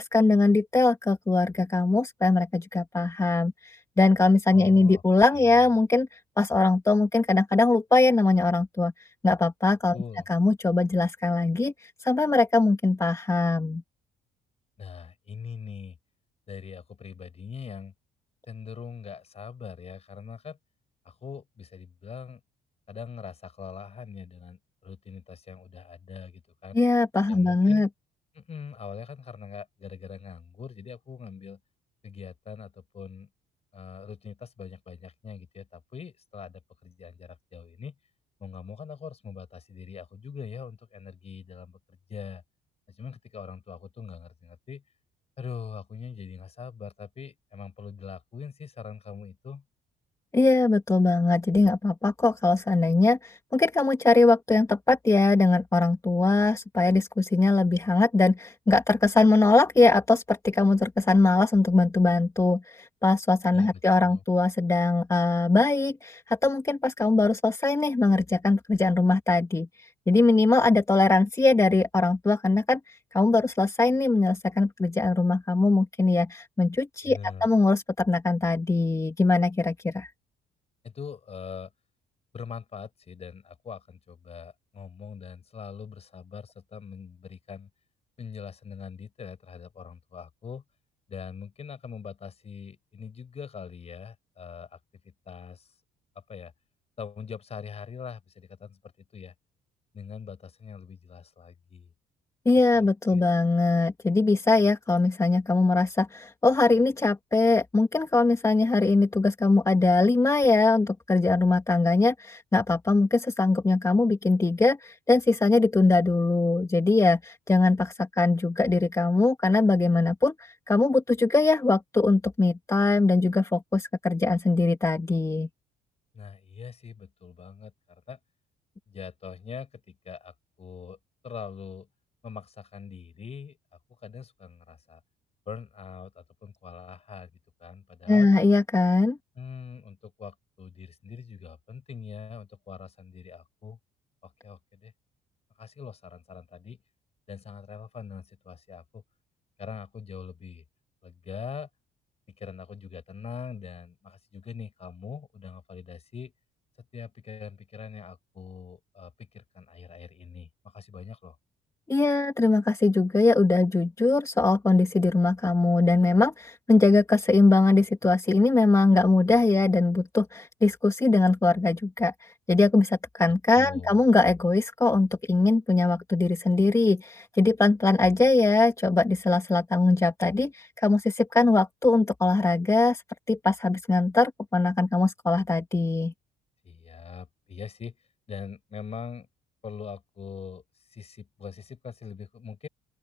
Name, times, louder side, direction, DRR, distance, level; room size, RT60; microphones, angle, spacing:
voice 1, 0.0-9.9 10.3-13.8 26.7-27.9 50.3-80.1 102.4-125.5 138.1-139.2 161.9-183.0 183.3-186.1, left 3 dB, 20° left, 2.8 m, -22 dB
voice 2, 4.5-5.0 5.3-5.7 9.9-10.3 14.8-16.0 16.5-17.9 18.5-20.6 21.0-22.4 22.9-26.8 27.3-27.9 28.3-31.6 32.0-33.3 33.7-37.9 38.4-42.4 42.9-44.8 45.4-49.6 63.5-64.2 77.0-77.5 80.8-81.7 82.3-87.7 88.2-90.6 91.1-95.7 96.1-96.5 97.0-99.3 99.9-101.9 102.7-103.2 126.1-128.2 128.9-131.0 131.2-131.9 132.2-133.6 134.0-135.0 135.5-137.3 137.6-138.3 139.3-143.8 144.2-144.9 145.6-146.8 147.3-149.0 149.6-150.6 151.0-151.7 152.3-156.3 156.9-161.4 173.5-174.0 186.6-188.0 188.3-189.3 189.6-192.7, left 6 dB, 40° left, 7.9 m, -42 dB
open air
cardioid pair, 110°, 17 cm